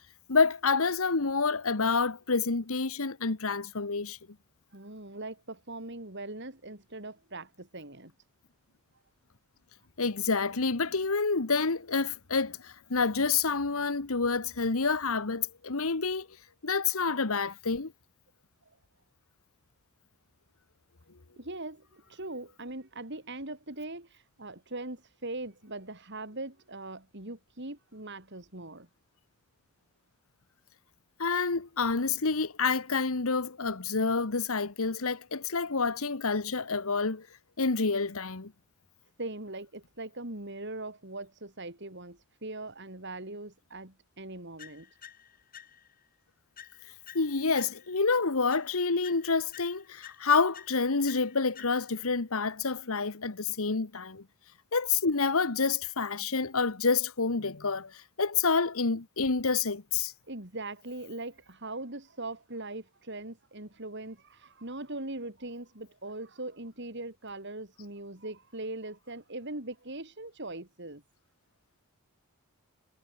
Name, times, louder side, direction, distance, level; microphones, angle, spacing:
voice 1, 0.3-4.2 10.0-16.3 16.6-17.9 31.2-37.3 37.6-38.5 47.1-54.2 54.7-60.1, left 4 dB, 70° left, 1.2 m, -28 dB
voice 2, 4.7-8.1 21.4-28.9 39.2-44.9 60.3-71.0, right 2 dB, 50° right, 4.3 m, -41 dB
sound 1, 44.6-46.1 46.6-48.1 48.5-52.1, left 8 dB, 40° left, 4.4 m, -52 dB
head